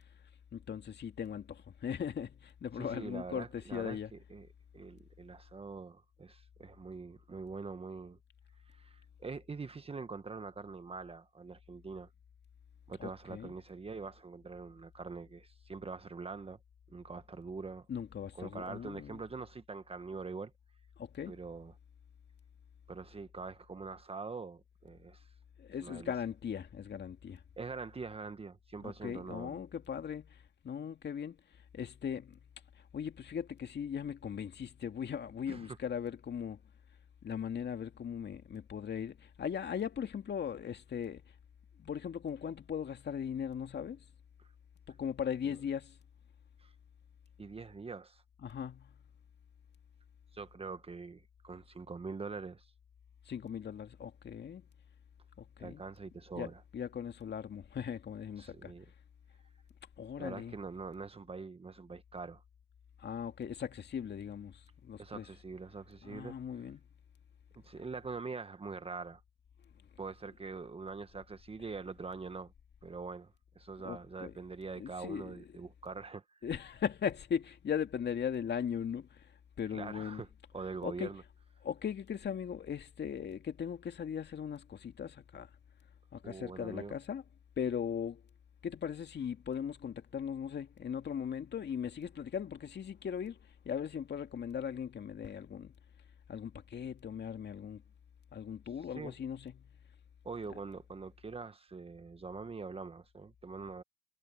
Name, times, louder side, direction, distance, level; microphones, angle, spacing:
voice 1, 0.5-4.1 13.0-13.5 17.9-19.2 21.0-21.4 25.6-27.4 28.8-31.4 31.7-32.4 32.9-36.6 37.2-41.2 41.8-44.0 44.9-46.0 48.4-48.9 53.3-54.6 55.4-55.8 56.3-58.7 60.0-60.6 63.0-65.3 66.0-66.8 73.8-74.3 74.8-75.4 76.4-79.3 79.6-80.2 80.8-81.1 81.6-85.5 86.1-87.2 87.6-88.2 88.6-93.4 93.6-95.7 96.3-97.8 98.3-99.7, left 8 dB, 30° left, 2.4 m, -39 dB
voice 2, 2.7-4.5 4.7-8.2 8.7-12.1 12.9-16.6 16.9-17.8 18.3-20.5 21.3-21.7 22.9-25.3 25.8-26.1 27.6-29.6 35.5-35.8 44.4-44.5 45.4-45.6 46.6-46.7 47.4-48.2 50.3-52.7 55.6-56.6 58.4-58.9 60.2-62.4 65.0-66.3 67.6-69.2 70.0-72.5 72.8-76.4 79.7-80.3 80.5-81.2 86.2-86.9 98.8-99.1 100.2-103.8, right 4 dB, 15° right, 1.7 m, -44 dB
hypercardioid pair, 90°, 34 cm